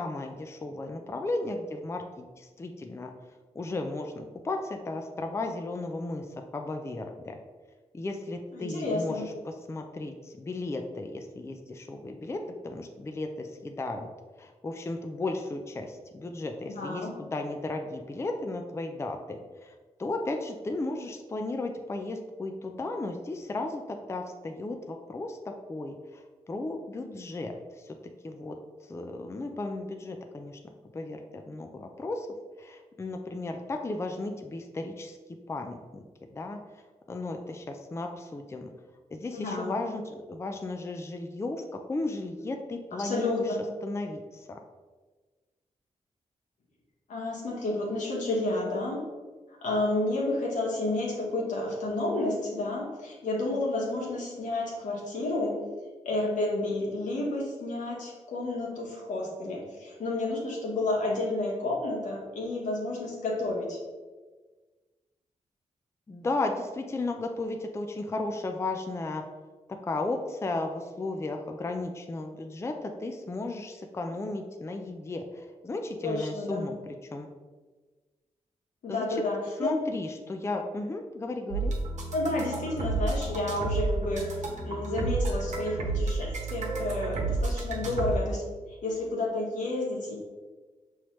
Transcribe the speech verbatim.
Самое дешевое направление, где в марте действительно уже можно купаться, это острова Зеленого мыса, Кабо-Верде. Если ты Интересно. можешь посмотреть билеты, если есть дешевые билеты, потому что билеты съедают, в общем-то, большую часть бюджета. Если есть Да. туда недорогие билеты на твои даты, то, опять же, ты можешь спланировать поездку и туда, но здесь сразу тогда встает вопрос такой про бюджет. Все-таки вот, э, ну и помимо бюджета, конечно, в Кабо-Верде много вопросов. Например, так ли важны тебе исторические памятники, да? Ну, это сейчас мы обсудим. Здесь еще Да. важно, важно же жилье, в каком жилье ты планируешь Абсолютно. остановиться. А, смотри, вот насчет жилья, да, а, мне бы хотелось иметь какую-то автономность, да. Я думала, возможно, снять квартиру Airbnb, либо снять комнату в хостеле. Но мне нужно, чтобы была отдельная комната и возможность готовить. Да, действительно, готовить это очень хорошая, важная такая опция. В условиях ограниченного бюджета ты сможешь сэкономить на еде. Значительную Точно, да. сумму причем. Значит, Да-да-да. Ну смотри, что я... Мгм, говори, говори. ну да, действительно, знаешь, я уже как бы, м, заметила в своих путешествиях, э, достаточно дорого. То есть если куда-то ездить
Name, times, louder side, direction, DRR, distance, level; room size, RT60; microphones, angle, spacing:
voice 1, 0.0-3.1 3.5-6.3 6.5-7.4 7.9-14.1 14.4-25.4 25.7-27.9 28.2-28.6 28.9-30.6 30.9-32.3 32.6-35.2 35.5-35.8 36.3-36.6 37.1-38.7 39.1-43.5 43.8-44.6 66.1-69.2 69.8-77.3 78.9-79.1 79.6-81.7, left 2 dB, 20° left, 4 dB, 0.4 m, -35 dB
voice 2, 8.5-9.3 16.7-17.1 39.3-39.8 42.9-43.6 47.1-49.0 49.6-55.6 56.0-63.8 76.0-76.7 78.8-79.7 82.1-88.4 88.8-90.2, left 2 dB, 85° left, -3 dB, 1.3 m, -30 dB
sound 1, 81.5-88.1, right 3 dB, 70° right, 1.1 m, -31 dB
5.6 x 3.1 x 3.0 m, 1.3 s
cardioid pair, 85°, 13 cm